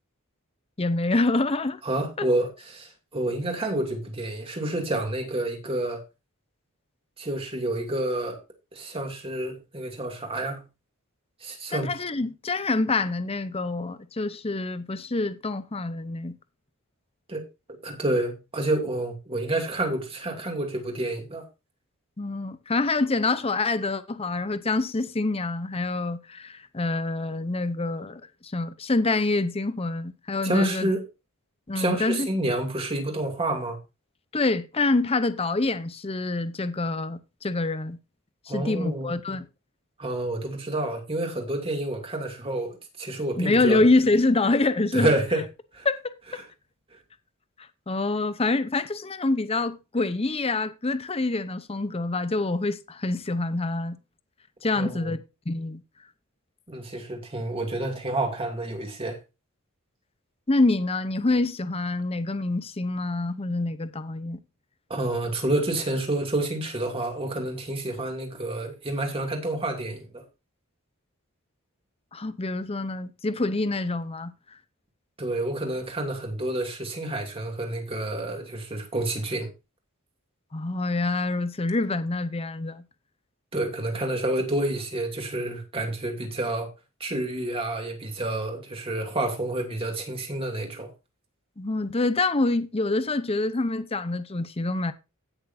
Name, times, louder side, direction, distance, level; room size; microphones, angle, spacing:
voice 1, 0.8-1.8 11.7-16.4 22.2-30.9 31.7-32.3 34.3-38.0 38.5-39.5 43.4-45.1 45.9-46.4 47.6-54.0 54.6-55.2 55.5-55.8 60.5-64.4 72.1-74.3 80.5-82.8 91.6-94.9, left 2 dB, 25° left, 0.7 m, -26 dB
voice 2, 1.8-6.0 7.2-8.4 8.7-10.6 11.4-12.0 17.3-17.4 17.7-21.4 30.4-31.1 31.7-33.8 38.5-39.1 40.0-43.8 44.9-45.4 45.7-45.9 54.8-55.1 56.7-59.2 64.9-70.2 75.2-79.5 83.5-86.7 87.0-90.9, right 1 dB, 25° right, 2.5 m, -29 dB
17.0 x 6.5 x 2.7 m
head